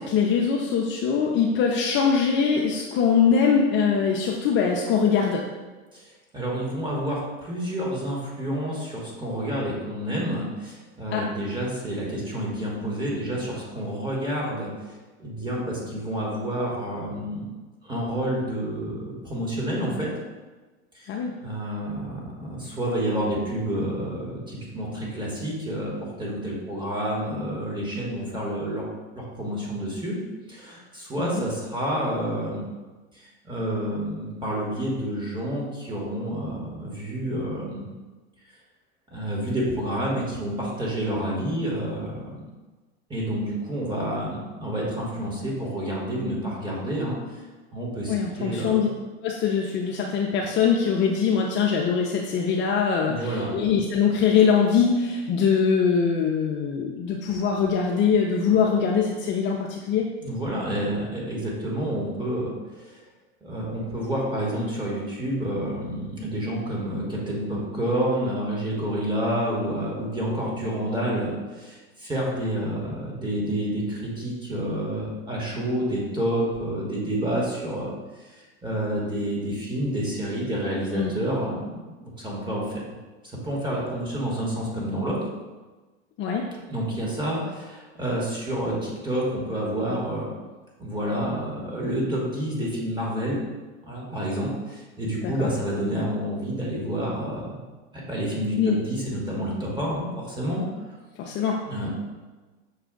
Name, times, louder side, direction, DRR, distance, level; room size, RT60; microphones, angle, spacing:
voice 1, 0.0-5.4 11.1-11.2 21.1-21.3 31.2-31.4 48.1-48.9 49.2-60.0 80.9-81.1 86.2-86.4 95.2-95.5 98.6-98.8 101.2-101.6, left 6 dB, 35° left, -1 dB, 0.5 m, -22 dB
voice 2, 6.3-14.7 15.2-17.5 17.8-20.1 20.9-21.1 21.4-25.9 26.2-28.8 29.1-30.2 30.5-32.7 33.4-37.9 39.1-42.4 43.1-47.2 47.7-48.9 53.1-53.5 60.2-62.5 62.8-63.0 63.4-77.9 78.6-82.8 83.4-85.2 86.7-90.3 90.8-93.4 93.9-97.6 97.9-100.6 101.7-101.9, right 1 dB, 15° right, -4 dB, 1.4 m, -29 dB
6.0 x 2.4 x 3.7 m, 1.2 s
hypercardioid pair, 110°, 33 cm